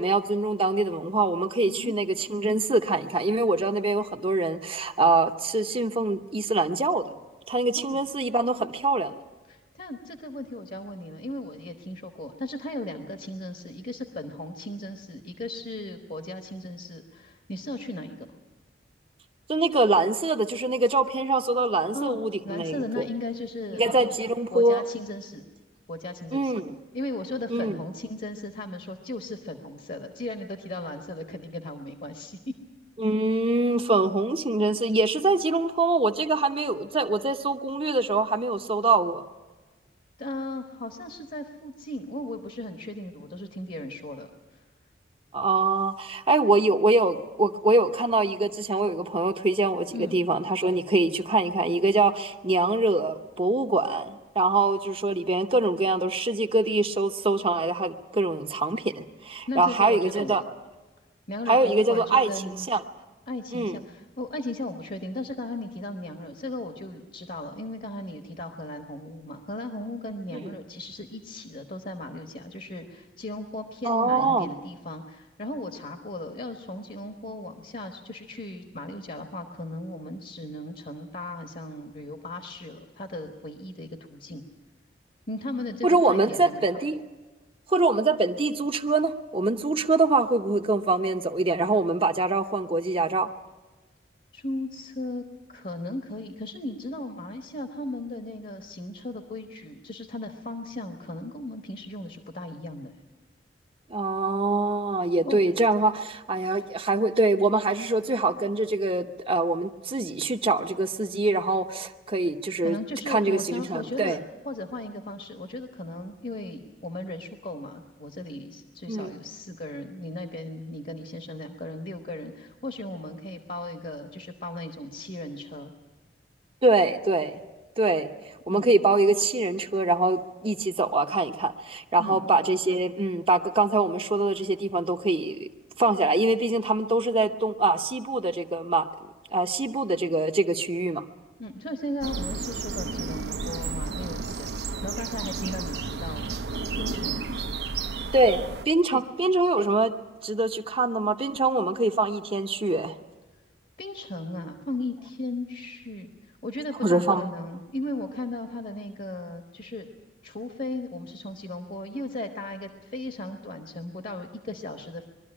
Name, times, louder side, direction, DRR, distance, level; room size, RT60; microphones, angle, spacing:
voice 1, 0.0-7.1 7.5-9.1 19.5-23.1 23.8-24.8 26.3-26.8 27.5-27.8 33.0-39.2 45.3-60.4 61.5-62.3 62.7-62.8 63.5-63.8 70.3-70.4 73.8-74.5 85.8-87.0 87.7-93.3 103.9-112.8 113.1-114.2 118.9-119.1 126.6-127.4 127.8-128.1 128.5-135.5 135.8-138.9 139.3-141.0 148.1-149.9 150.2-152.9 156.8-157.2, right 2 dB, 30° right, 7 dB, 0.8 m, -24 dB
voice 2, 1.6-1.9 7.7-8.0 9.5-18.3 21.9-24.1 24.5-25.4 25.9-26.5 26.9-32.4 40.2-44.3 49.9-50.2 59.5-60.5 61.3-62.7 63.3-84.4 85.3-86.6 94.3-95.2 95.5-102.9 105.2-105.5 106.6-106.7 112.6-114.2 114.4-125.7 128.5-128.7 132.0-132.2 141.4-146.3 146.8-147.2 148.9-149.0 153.8-159.9 160.2-165.1, left 1 dB, 50° left, 6 dB, 1.3 m, -36 dB
sound 1, 142.0-148.7, right 4 dB, 70° right, 0.7 m, -32 dB
22.5 x 13.0 x 9.8 m, 1.3 s
head